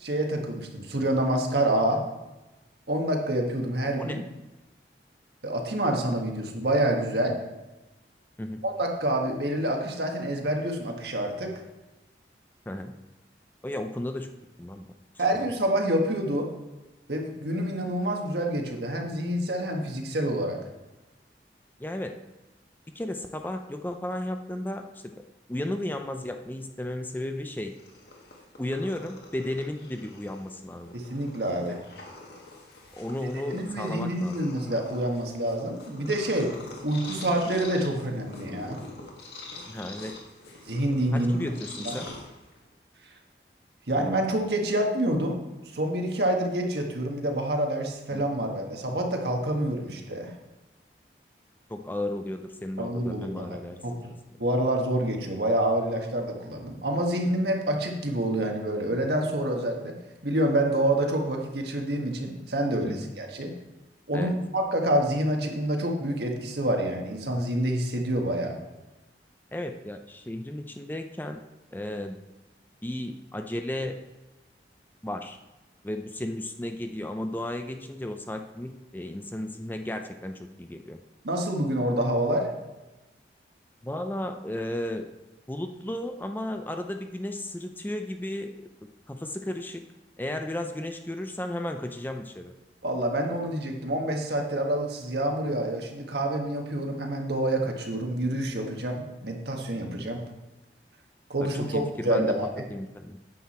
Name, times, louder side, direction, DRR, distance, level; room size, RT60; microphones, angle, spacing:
voice 1, 0.0-2.0 2.9-4.2 5.4-7.4 8.6-11.5 15.2-16.5 17.1-20.6 30.9-31.8 33.5-36.5 36.8-38.8 40.7-41.4 41.8-42.0 43.9-45.4 45.7-50.3 52.8-53.6 53.8-54.0 54.4-59.9 60.2-63.5 64.1-68.6 81.2-82.4 92.8-100.2 101.3-102.5, right 1 dB, 70° right, 2 dB, 1.5 m, -27 dB
voice 2, 13.6-14.3 14.6-14.9 15.2-15.3 21.8-22.2 23.0-25.1 25.5-27.7 28.6-30.9 32.9-34.4 39.7-40.2 41.1-42.1 48.1-48.2 49.9-50.0 51.7-53.8 54.0-54.1 62.8-63.1 64.1-64.3 69.5-71.4 71.7-72.2 72.8-74.0 75.0-75.4 75.8-81.0 83.8-85.1 85.5-88.6 89.1-89.8 90.2-92.5 101.4-103.2, left 1 dB, 10° left, 6 dB, 0.4 m, -34 dB
Purr, 27.6-42.7, left 2 dB, 70° left, 1.7 m, -45 dB
9.3 x 7.8 x 4.3 m, 1.1 s
head